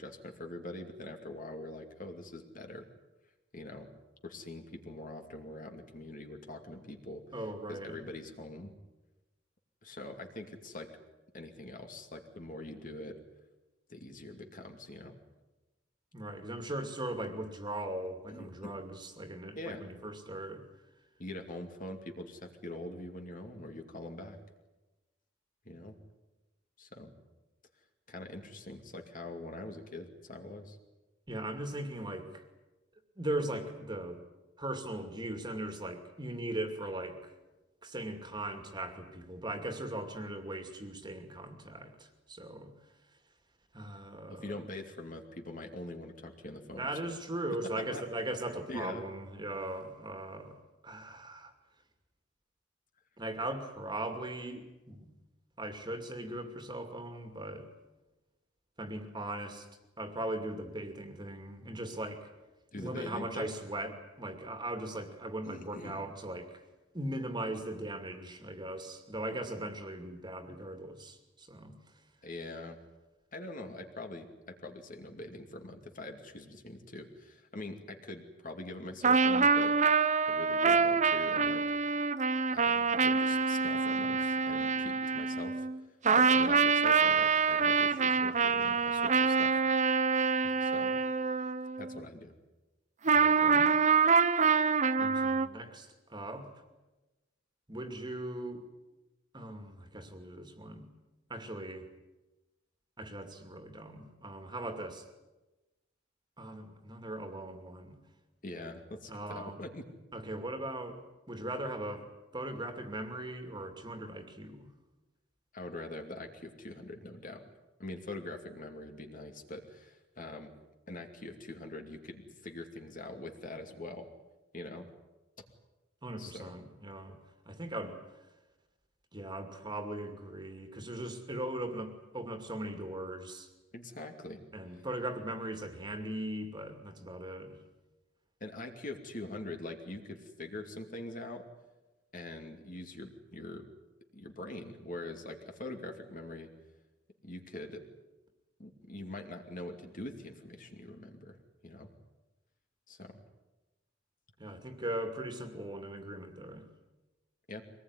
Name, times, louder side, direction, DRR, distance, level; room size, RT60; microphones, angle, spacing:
voice 1, 0.0-2.8 3.5-3.9 4.2-7.2 7.7-8.7 9.8-10.9 11.3-13.2 13.9-15.2 18.3-18.7 19.5-19.8 21.2-24.4 25.7-26.0 26.8-27.1 28.1-30.8 44.3-47.1 47.9-48.0 48.7-49.0 62.7-63.5 65.4-66.0 72.2-72.8 73.3-79.8 80.3-81.9 82.5-85.7 86.2-89.6 90.6-90.9 91.8-92.3 108.4-109.9 115.5-117.4 117.8-120.5 120.9-124.1 124.5-124.9 126.2-126.5 133.7-134.4 138.4-141.4 142.1-143.7 144.1-146.5 147.2-147.8 148.6-151.4 151.6-151.9 152.9-153.2 157.5-157.6, left 2 dB, 45° left, 5 dB, 2.5 m, -44 dB
voice 2, 7.3-8.0 16.1-20.6 31.3-32.4 33.2-34.2 34.6-37.3 37.8-42.7 43.7-44.6 46.8-51.5 53.2-55.1 55.6-57.7 58.8-59.7 60.0-62.3 62.8-66.6 66.9-71.7 93.1-93.7 95.0-96.5 97.7-98.6 99.3-100.8 101.3-101.9 103.0-105.0 106.4-108.0 109.1-109.6 110.1-111.0 111.3-112.1 112.3-114.7 126.0-127.2 127.5-128.0 129.1-133.5 134.5-137.6 154.4-156.7, right 1 dB, 25° right, 6 dB, 2.5 m, -39 dB
sound 1, 79.0-85.8 86.1-92.0 93.1-95.5, right 5 dB, 40° right, 0.8 m, -26 dB
24.0 x 19.5 x 9.8 m, 1.1 s
head